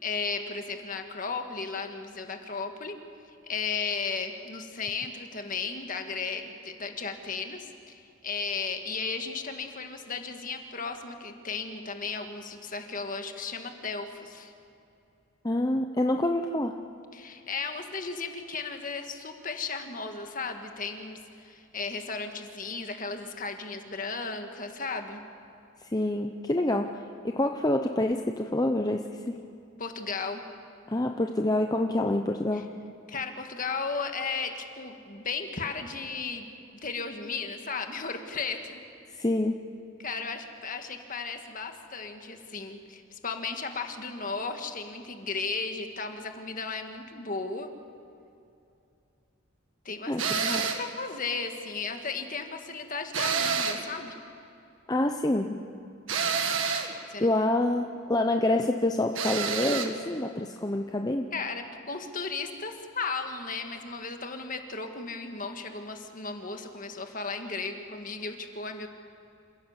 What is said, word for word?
é, por exemplo, na Acrópole, lá no Museu da Acrópole, é, no centro também da, de, de Atenas. É, e aí a gente também foi numa cidadezinha próxima que tem também alguns sítios arqueológicos, chama Delfos. Ah, eu nunca ouvi falar. É uma cidadezinha pequena, mas é super charmosa, sabe? Tem uns é, restaurantezinhos, aquelas escadinhas brancas, sabe? Sim, que legal. E qual que foi o outro país que tu falou? Eu já esqueci. Portugal. Ah, Portugal. E como que é lá em Portugal? Cara, Portugal é, tipo, bem cara de interior de Minas, sabe? Ouro Preto. Sim. Cara, eu acho, achei que parece bastante, assim. Principalmente a parte do norte, tem muita igreja e tal, mas a comida lá é muito boa. Tem bastante coisa pra fazer, assim. E tem a facilidade da língua, sabe? Ah, sim. Lá, lá na Grécia o pessoal fala inglês, assim, dá pra se comunicar bem? Cara, com os turistas falam, né? Mas uma vez eu tava no metrô com meu irmão, chegou uma, uma moça, começou a falar em grego comigo, e eu tipo, ai meu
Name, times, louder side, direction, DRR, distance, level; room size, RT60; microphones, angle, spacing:
voice 1, 0.0-3.0 3.4-14.5 17.1-25.2 29.8-30.4 32.5-32.6 33.1-36.5 36.7-38.8 39.1-39.2 40.0-47.7 49.9-54.2 57.1-57.3 61.3-68.9, left 4 dB, 40° left, 5 dB, 1.7 m, -35 dB
voice 2, 15.4-16.8 25.8-29.4 30.9-32.7 39.2-39.6 50.1-50.6 54.9-55.6 57.2-61.3, left 1 dB, 20° left, 4 dB, 0.7 m, -27 dB
sound 1, 50.2-50.9 53.1-53.9 56.1-56.9 59.1-59.9, right 6 dB, 65° right, 1.7 m, -28 dB
28.0 x 16.0 x 7.3 m, 2.6 s
head